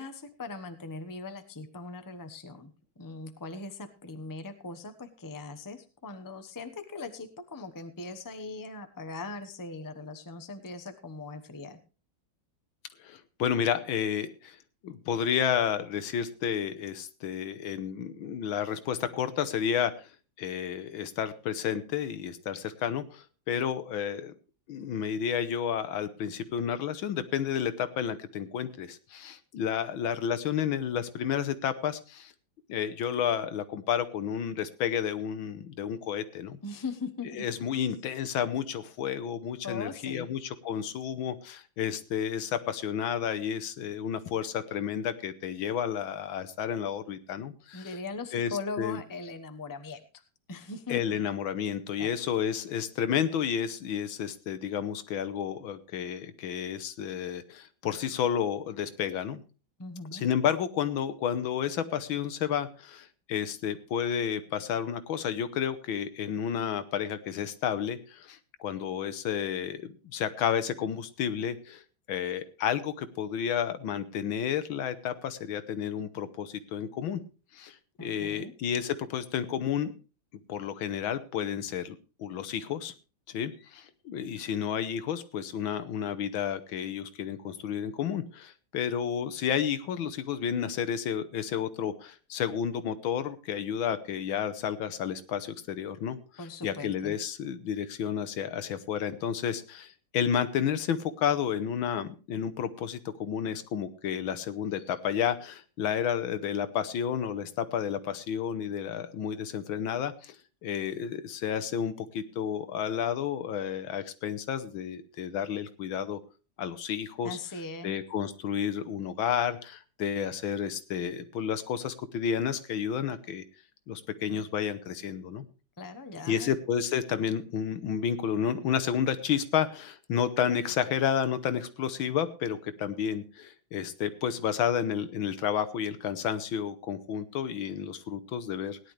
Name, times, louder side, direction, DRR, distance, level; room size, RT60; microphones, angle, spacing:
voice 1, 0.0-11.8 36.6-37.5 37.8-37.9 39.6-40.3 47.7-50.2 50.5-51.2 52.0-52.1 59.8-60.2 78.0-78.5 96.4-97.2 117.2-118.0 125.8-126.5, left 3 dB, 15° left, 8 dB, 0.7 m, -40 dB
voice 2, 13.0-14.6 14.8-20.1 20.4-24.3 24.7-32.3 32.7-36.6 37.4-48.0 48.3-49.0 50.9-59.4 60.1-77.2 77.5-79.9 80.5-82.9 83.3-110.4 110.6-116.2 116.6-117.4 117.8-123.4 123.9-125.5 126.3-138.8, left 8 dB, 80° left, 12 dB, 1.8 m, -31 dB
17.5 x 11.0 x 3.2 m, 0.33 s
omnidirectional pair, 2.2 m